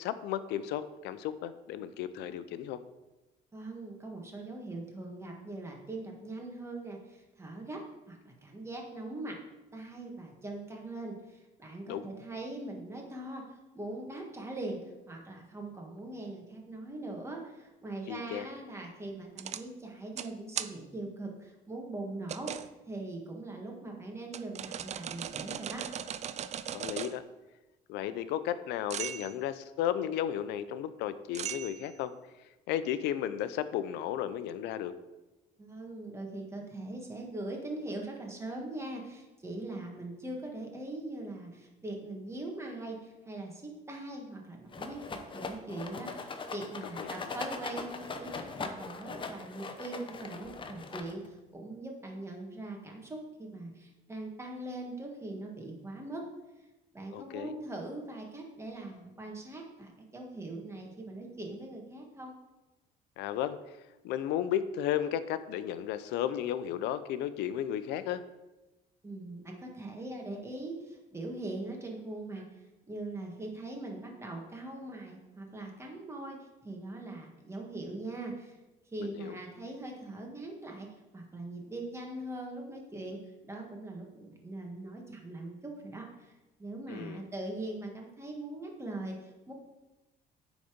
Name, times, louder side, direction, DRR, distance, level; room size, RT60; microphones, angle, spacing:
voice 1, 0.0-2.8 11.9-12.0 18.1-18.5 26.7-27.2 27.9-32.1 32.7-34.9 47.0-47.4 57.1-57.5 63.2-63.6 64.0-68.2 79.0-79.4 86.9-87.2, left 10 dB, 90° left, 13 dB, 0.5 m, -34 dB
voice 2, 3.5-9.4 9.7-14.8 15.1-25.9 35.6-56.3 56.9-62.3 69.0-78.6 78.9-80.9 81.1-83.2 83.5-86.3 86.6-89.5, right 2 dB, 15° right, 0 dB, 1.7 m, -41 dB
typewriter (psací stroj), 19.4-19.6 20.2-20.3 20.6-20.7 22.3-22.7 24.3-27.2 28.9-29.4 31.3-32.0, right 9 dB, 40° right, 0.4 m, -38 dB
Rattle, 44.7-51.4, left 4 dB, 30° left, 0.8 m, -40 dB
9.4 x 4.1 x 5.1 m, 1.1 s
cardioid pair, 110°, 17 cm